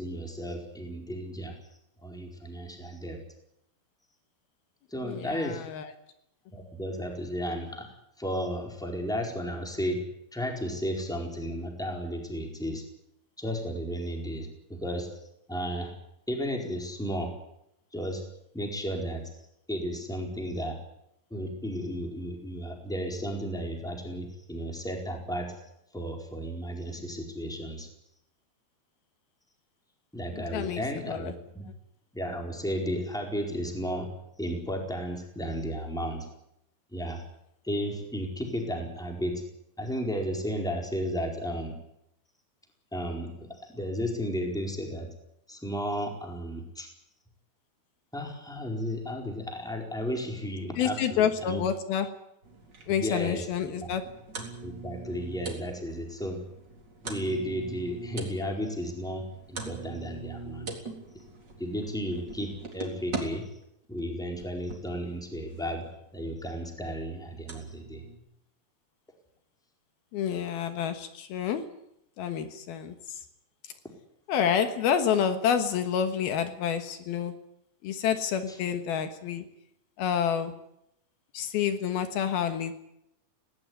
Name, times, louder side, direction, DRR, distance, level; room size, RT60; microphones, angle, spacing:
voice 1, 0.0-1.5 2.0-3.2 4.9-5.6 6.5-7.9 8.2-10.0 10.3-12.8 13.4-15.1 15.5-15.9 16.3-17.3 17.9-18.2 18.5-19.2 19.7-20.8 21.3-25.5 25.9-27.9 30.1-31.7 32.1-34.1 34.4-36.3 36.9-37.2 37.6-39.4 39.8-41.8 42.9-45.1 45.5-46.9 48.1-51.6 53.0-53.5 53.8-53.9 54.6-56.4 57.0-59.2 59.5-60.7 61.6-63.4 63.9-65.8 66.1-68.0, equal, ahead, 1 dB, 4.2 m, -33 dB
voice 2, 5.0-5.9 30.3-30.8 31.1-31.3 31.6-31.7 50.8-52.1 52.9-54.0 70.1-71.7 72.2-73.2 74.3-77.4 77.8-79.5 80.0-80.5 81.3-82.7, left 8 dB, 75° left, 8 dB, 3.2 m, -28 dB
sound 1, 52.4-63.2 64.0-64.9 66.1-66.2 66.6-66.7 67.5-68.2, right 3 dB, 30° right, 4.1 m, -42 dB
19.0 x 18.0 x 9.8 m, 0.80 s
omnidirectional pair, 4.5 m